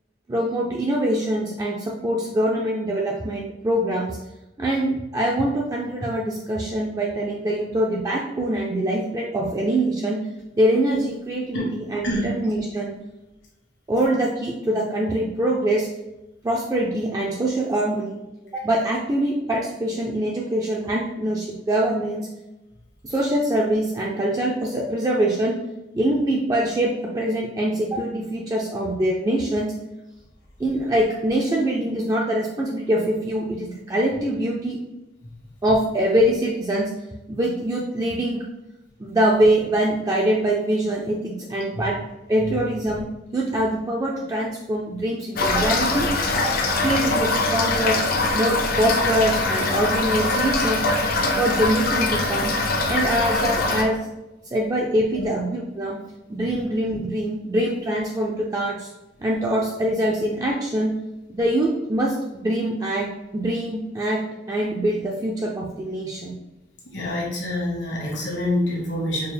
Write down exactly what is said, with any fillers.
promote innovations and supports government development programs. And I want to conclude our discussion by telling the youth are the backbone and the lifeblood of any nation. Their energy, creativity, and determination are the key to the country progress, prosperity, and social harmony. By actively participation in education, entrepreneurship, governance, social service, and cultural pres- preservation, young people shape the present and secure the futures of their nations. In like nation building is not the responsibility of a few; it is the collective duty of every citizens, with youth leading the way when guided by vision, ethics, and pat- patriotism. Youth have the power to transform dreams into reality, creating a stronger, more prosperous, and organized nation for generation to come. And as, as said by A P J Abdul Kalam, dream, dream, dream, dream transform to thoughts, and thoughts results in action. The youth must dream, act, dream, act, and build the future of the nation. Yeah, it's an excellent information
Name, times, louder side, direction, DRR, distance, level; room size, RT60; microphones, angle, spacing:
voice 1, 0.3-4.2 4.6-10.2 10.6-12.9 13.9-15.9 16.4-18.2 18.5-22.3 23.0-25.6 25.9-29.7 30.6-34.8 35.6-36.9 37.3-38.4 39.0-42.0 42.3-43.0 43.3-46.1 46.4-46.5 46.8-48.0 48.3-50.8 51.4-52.5 52.9-54.1 54.5-56.0 56.3-58.9 59.2-60.9 61.3-64.2 64.5-66.4, right 1 dB, 20° right, -3 dB, 0.3 m, -23 dB
Toilet flush / Fill (with liquid), 45.4-53.8, left 2 dB, 55° left, 0.4 m, -22 dB
voice 2, 66.9-69.3, left 1 dB, 70° left, -3 dB, 1.4 m, -26 dB
4.4 x 2.0 x 3.3 m, 0.98 s
head